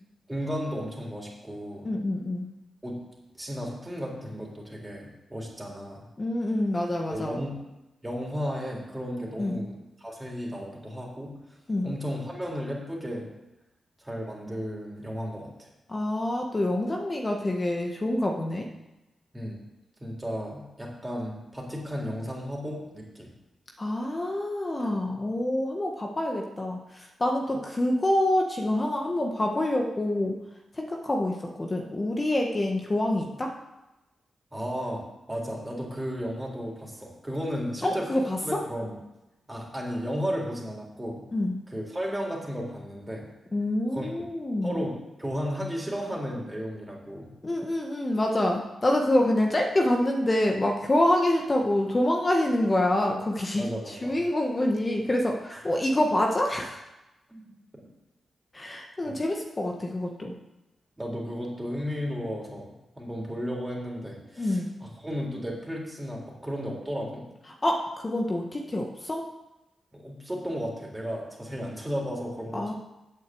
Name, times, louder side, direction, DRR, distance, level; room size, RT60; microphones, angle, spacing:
voice 1, 0.3-1.9 2.8-3.0 3.4-6.0 7.1-7.6 8.0-11.3 11.8-13.3 14.0-15.7 19.3-19.6 20.0-23.3 34.5-38.9 39.5-41.2 41.7-43.3 43.9-44.1 44.6-47.3 53.6-54.2 55.5-55.6 57.3-57.4 59.0-59.2 61.0-67.3 69.9-72.7, equal, 15° right, -2 dB, 3.8 m, -34 dB
voice 2, 1.8-2.5 6.2-7.4 9.4-9.6 11.7-11.9 15.9-18.7 23.8-30.4 30.7-33.5 37.8-38.4 41.3-41.6 43.5-44.8 47.4-56.8 58.5-60.3 64.4-64.7 67.6-69.2 72.5-72.7, left 1 dB, 35° left, 1 dB, 1.5 m, -26 dB
8.4 x 6.6 x 7.9 m, 0.99 s
cardioid pair, 55°, 0 cm